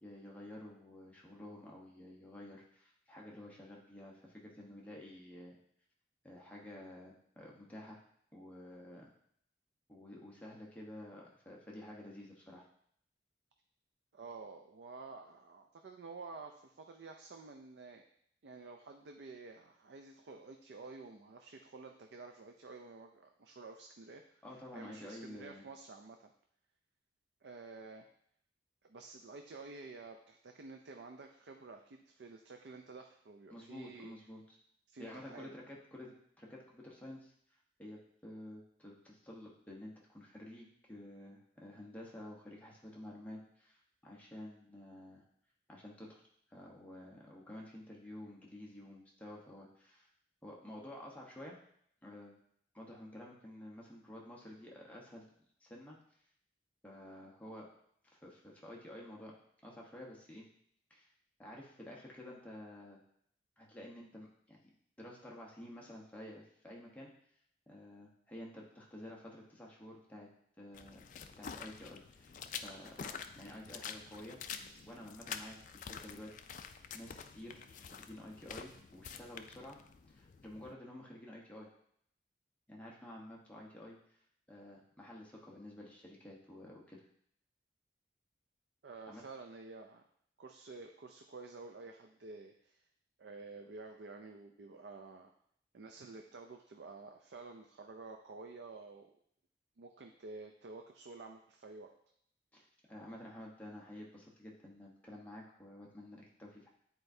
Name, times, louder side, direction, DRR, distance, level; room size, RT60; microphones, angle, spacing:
voice 1, 0.0-5.6 6.2-8.0 8.3-9.1 9.9-12.7 24.4-25.6 33.5-34.6 35.0-45.2 45.7-46.2 46.5-50.1 50.4-51.5 52.0-52.3 52.7-55.3 55.6-56.0 56.8-57.7 58.0-59.3 59.6-60.5 60.9-61.1 61.4-63.0 63.6-64.6 65.0-67.1 67.7-70.3 70.6-71.0 71.4-74.4 74.9-79.8 80.1-81.7 82.7-84.0 84.5-87.0 89.1-89.2 102.5-106.7, left 1 dB, 10° left, -3 dB, 1.0 m, -51 dB
voice 2, 14.1-18.1 18.4-24.4 24.7-26.3 27.4-28.0 28.9-34.1 34.9-35.5 88.8-90.0 90.4-92.8 93.2-95.3 95.7-99.1 99.8-101.9, right 3 dB, 70° right, 4 dB, 0.5 m, -51 dB
sound 1, 70.7-80.7, left 7 dB, 45° left, 0.3 m, -48 dB
9.6 x 4.4 x 2.7 m, 0.69 s
head